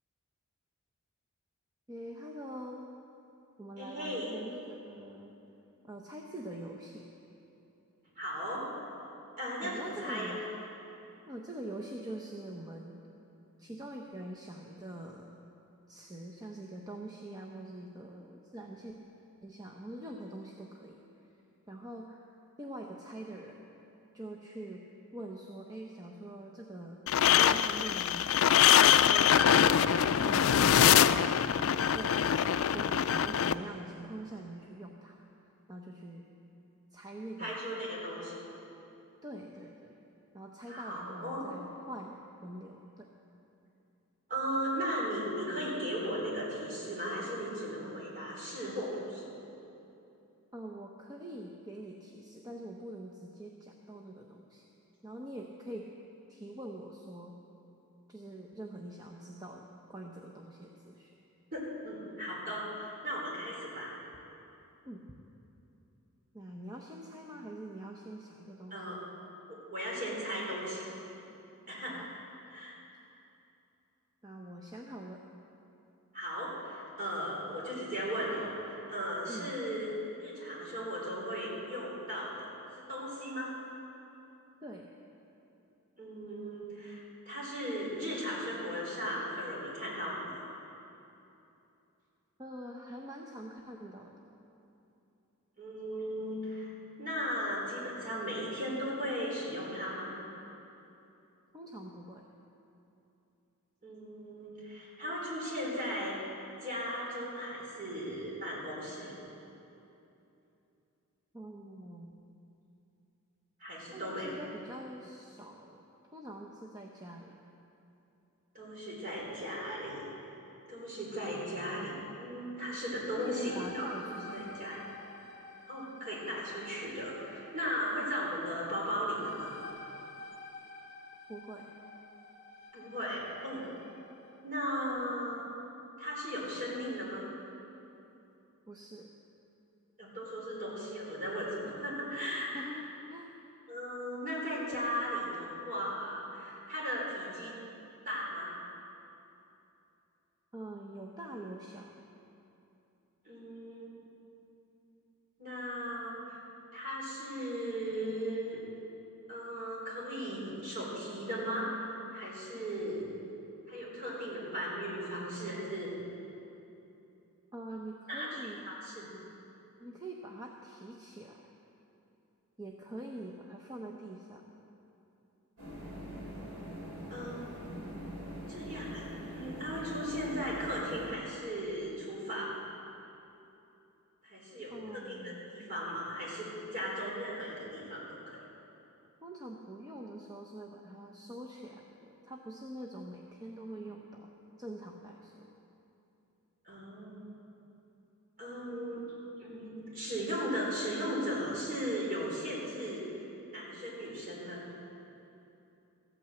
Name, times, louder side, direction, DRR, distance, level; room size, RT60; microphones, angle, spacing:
voice 1, 1.9-2.8 3.6-5.3 5.8-7.1 9.6-10.4 11.3-13.0 13.6-15.3 15.9-19.0 19.4-21.0 21.3-21.4 21.7-22.3 22.6-23.6 24.1-24.8 25.1-27.0 27.3-28.3 28.6-31.4 31.8-32.3 32.7-35.3 35.7-36.3 36.9-37.5 39.2-40.0 40.3-43.1 50.5-54.7 55.0-55.9 56.3-57.3 58.1-59.6 59.9-61.1 64.9-65.0 66.3-69.0 71.9-72.1 74.2-75.2 79.3-79.5 84.6-84.8 92.4-94.2 101.5-102.2 111.3-112.2 113.9-115.8 116.1-117.4 123.1-124.6 128.0-128.1 131.3-131.8 138.7-139.1 142.5-143.3 150.5-152.0 167.5-168.7 169.8-171.5 172.6-174.4 184.7-185.5 189.2-195.5, right 1 dB, 15° right, 0 dB, 0.7 m, -45 dB
voice 2, 3.8-4.3 8.2-8.7 9.4-10.4 37.4-38.4 40.7-41.5 44.3-49.3 61.5-63.9 68.7-69.0 69.5-70.9 71.7-72.0 72.5-72.8 76.1-79.9 80.2-82.5 82.8-83.5 86.0-90.5 95.6-96.7 97.0-100.1 103.8-106.3 106.6-109.1 113.6-114.3 118.5-120.3 120.7-124.8 125.7-129.5 132.7-133.6 134.4-135.4 136.0-137.3 140.0-142.6 143.7-147.5 148.0-148.5 153.2-153.9 155.4-156.4 156.7-158.6 159.3-163.1 163.7-166.0 168.1-169.1 175.9-176.2 177.1-177.5 178.5-182.6 184.2-188.4 196.6-197.3 198.4-199.1 199.4-203.2 203.5-204.6, equal, 40° right, -4 dB, 3.9 m, -37 dB
sound 1, 27.1-33.5, left 9 dB, 65° left, 0.4 m, -24 dB
sound 2, 122.9-134.4, left 3 dB, 30° left, 1.5 m, -50 dB
sound 3, 175.6-181.1, equal, 80° right, 3.7 m, -43 dB
14.0 x 8.8 x 7.7 m, 2.9 s
head